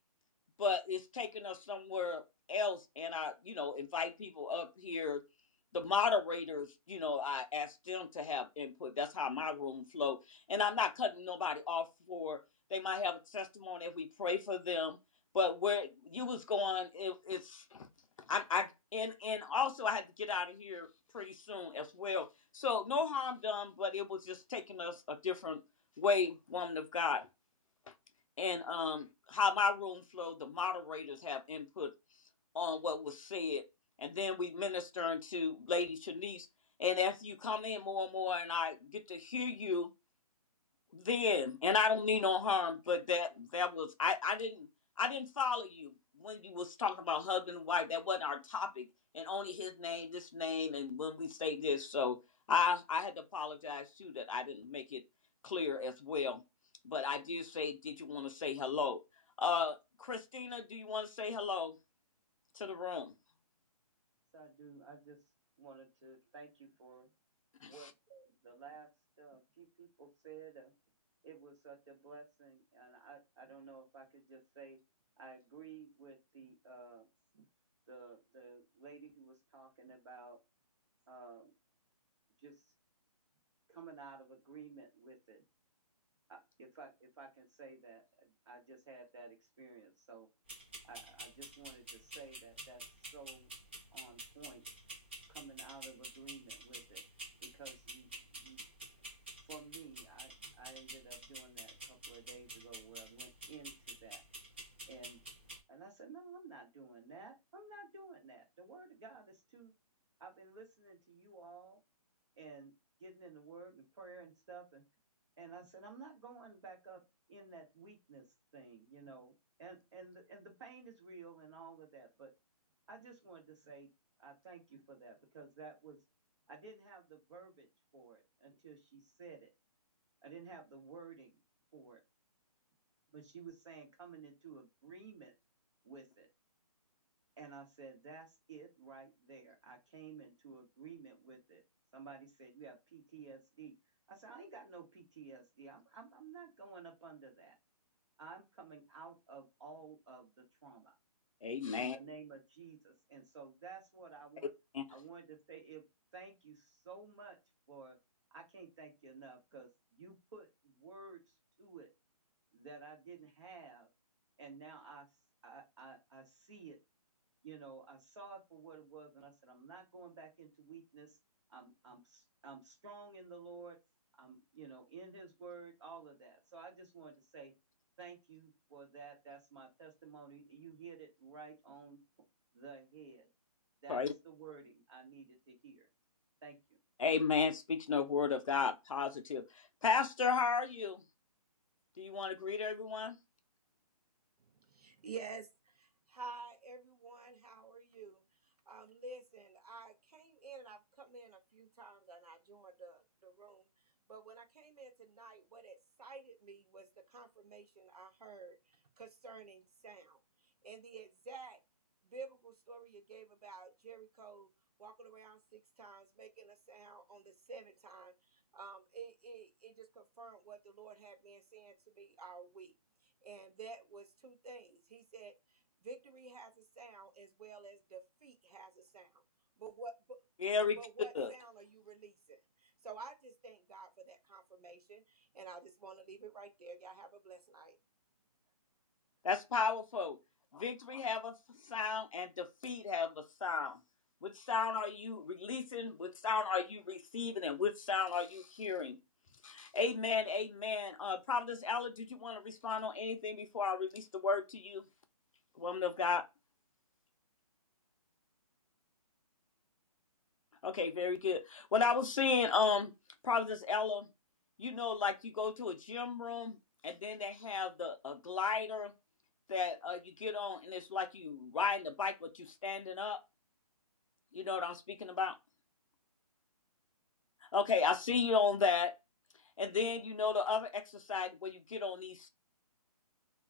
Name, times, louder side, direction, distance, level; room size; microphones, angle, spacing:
voice 1, 0.6-2.2 2.5-5.2 5.7-12.4 12.7-15.0 15.3-17.9 18.3-20.9 21.1-22.3 22.5-25.6 26.0-27.3 28.4-31.9 32.5-33.6 34.0-36.5 36.8-39.9 40.9-44.7 45.0-45.9 46.2-48.9 49.1-52.2 52.5-55.0 55.4-56.4 56.8-59.0 59.4-61.8 62.6-63.1 67.6-67.7 151.4-152.0 154.7-154.8 183.9-184.1 187.0-189.4 189.8-191.0 192.0-193.2 230.4-230.8 231.2-231.3 239.2-240.2 240.5-241.4 241.7-243.8 244.2-249.0 249.4-254.9 255.6-256.2 260.6-262.9 263.2-264.1 264.6-266.6 266.8-268.9 269.5-273.2 274.3-275.4 277.5-278.9 279.6-282.3, left 5 dB, 55° left, 0.5 m, -35 dB
voice 2, 64.3-65.2 65.6-67.1 67.6-68.9 69.2-70.7 71.2-74.8 75.2-77.1 77.3-77.4 77.9-80.4 81.1-81.5 82.4-82.6 83.7-85.4 86.3-90.3 90.8-93.5 93.9-94.6 95.3-97.0 97.4-98.6 99.5-104.2 104.9-105.2 105.7-109.7 110.2-111.8 112.4-112.7 113.0-114.8 115.4-118.2 118.5-122.3 122.9-123.9 124.2-126.0 126.5-127.7 127.9-129.5 130.2-131.4 131.7-132.0 133.1-135.3 135.8-136.3 137.4-141.6 141.9-143.7 144.1-147.5 148.2-151.0 151.7-154.5 154.9-155.8 156.1-157.4 157.7-158.0 158.3-161.9 162.5-163.9 164.4-165.1 165.4-166.8 167.4-171.2 171.5-173.8 174.2-177.5 178.0-182.0 182.5-183.3 183.8-185.9 186.4-186.6, right 4 dB, 50° right, 1.1 m, -53 dB
sound 1, 90.5-105.6, right 1 dB, 15° right, 0.4 m, -51 dB
voice 3, 194.4-198.2 198.7-203.7 204.1-210.2 210.6-211.6 212.0-214.5 214.8-222.7 223.0-229.2 229.6-229.9 230.8-237.8, right 4 dB, 70° right, 0.8 m, -52 dB
2.3 x 2.3 x 3.5 m
hypercardioid pair, 170°, 20 cm